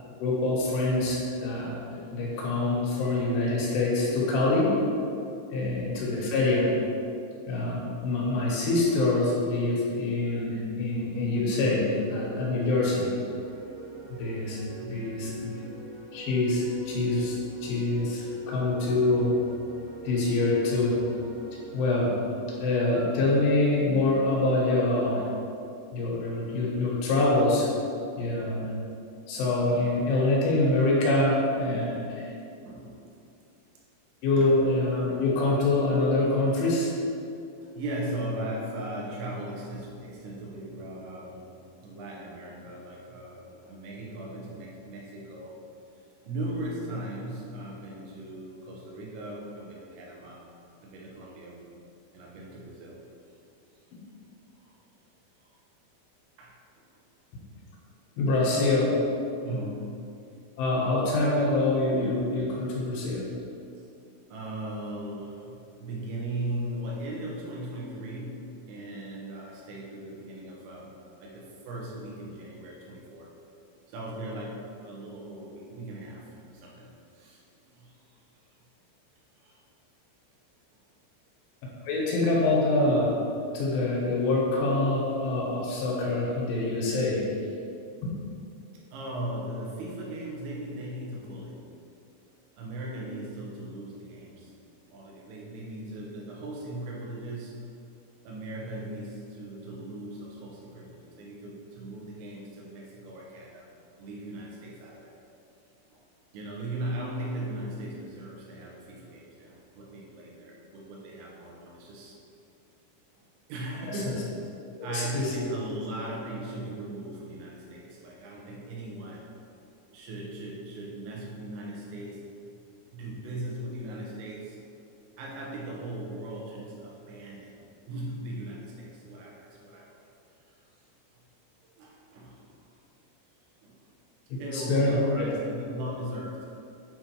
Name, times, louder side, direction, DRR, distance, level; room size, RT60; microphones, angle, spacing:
voice 1, 0.2-4.7 5.5-6.7 7.5-13.1 14.2-14.6 14.9-15.5 16.1-19.3 20.1-21.0 21.7-22.1 22.6-25.3 25.9-27.7 28.2-28.7 29.3-32.3 34.2-36.9 58.2-59.0 60.6-63.3 81.8-83.1 83.5-87.2 114.9-115.5 134.5-135.3, left 2 dB, 75° left, -4 dB, 3.6 m, -25 dB
voice 2, 5.6-6.0 14.8-15.3 32.7-33.1 34.4-34.7 37.6-45.6 46.2-50.5 50.8-51.6 52.1-53.0 54.7-54.8 56.4-56.8 59.4-60.0 63.8-63.9 64.3-73.4 73.9-78.2 79.4-79.6 88.9-91.7 92.6-94.5 94.9-97.7 98.3-103.7 104.0-105.1 105.9-106.0 106.3-112.2 113.1-113.2 113.5-114.4 114.8-119.4 119.9-122.2 122.9-124.6 125.2-130.1 131.1-131.2 131.8-132.4 133.6-133.8 134.4-136.5, right 1 dB, 90° right, -3 dB, 3.8 m, -38 dB
sound 1, 10.8-23.4, right 2 dB, 60° right, 2.2 m, -44 dB
8.5 x 3.9 x 4.5 m, 2.6 s
omnidirectional pair, 5.6 m